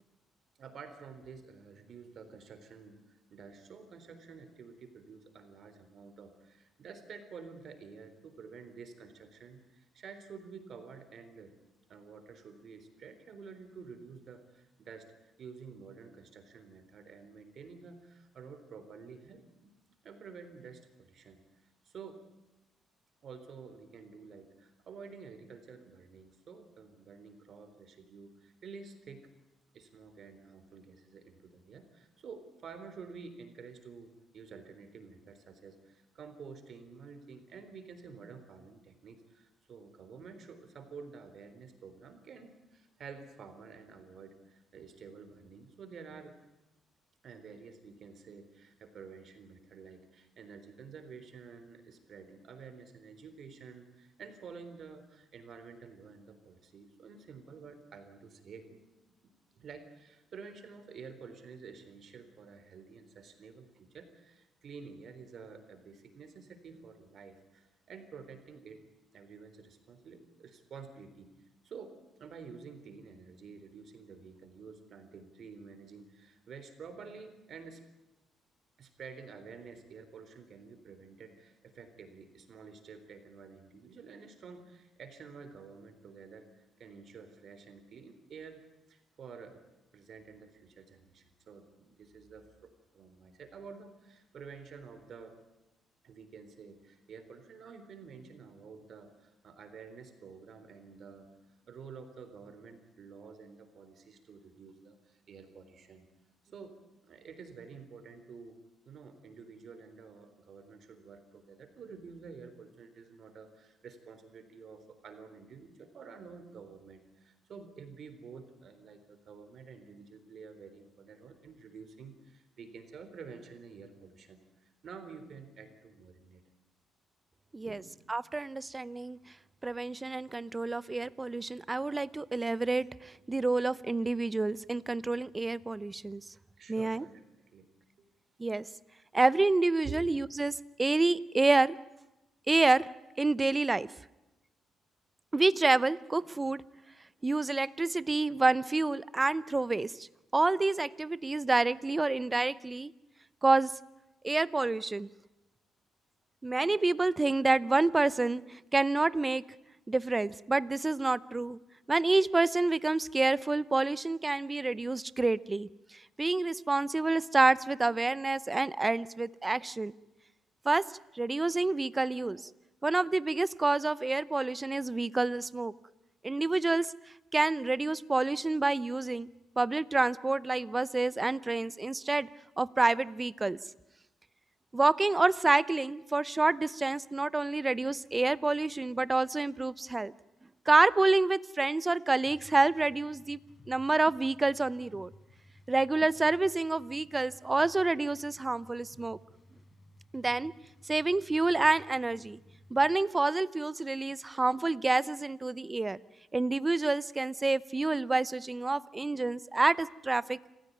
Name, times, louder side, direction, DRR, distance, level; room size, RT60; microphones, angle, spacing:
voice 1, 0.6-11.5 11.9-19.7 20.0-21.4 21.8-22.2 23.2-29.3 29.7-46.4 47.2-58.8 59.6-68.8 69.1-71.3 71.6-77.8 78.8-88.6 88.9-89.6 89.9-95.4 96.0-106.0 106.4-106.8 107.0-108.6 108.9-126.4 127.7-128.0 129.9-130.0 131.5-131.7 136.6-137.2 137.5-137.7 139.8-140.0, right 5 dB, 60° right, 9 dB, 3.8 m, -50 dB
voice 2, 128.1-129.2 129.6-136.2 136.7-137.1 138.4-138.7 139.1-141.8 142.5-142.9 143.2-143.9 145.3-146.6 147.2-150.1 150.3-152.9 153.4-153.7 154.2-155.1 156.4-159.4 159.9-161.6 161.9-169.9 170.6-170.9 171.1-172.5 172.8-175.7 176.2-176.9 177.3-179.3 179.6-182.3 182.6-183.6 184.7-190.1 190.7-193.4 193.7-195.1 195.7-199.2 200.1-200.5 200.8-202.4 202.7-206.0 206.3-210.4, right 3 dB, 20° right, 18 dB, 0.8 m, -28 dB
sound 1, 192.2-203.0, left 1 dB, 35° left, 4.1 m, -58 dB
27.5 x 15.5 x 9.5 m, 0.99 s
cardioid pair, 90°, 0 cm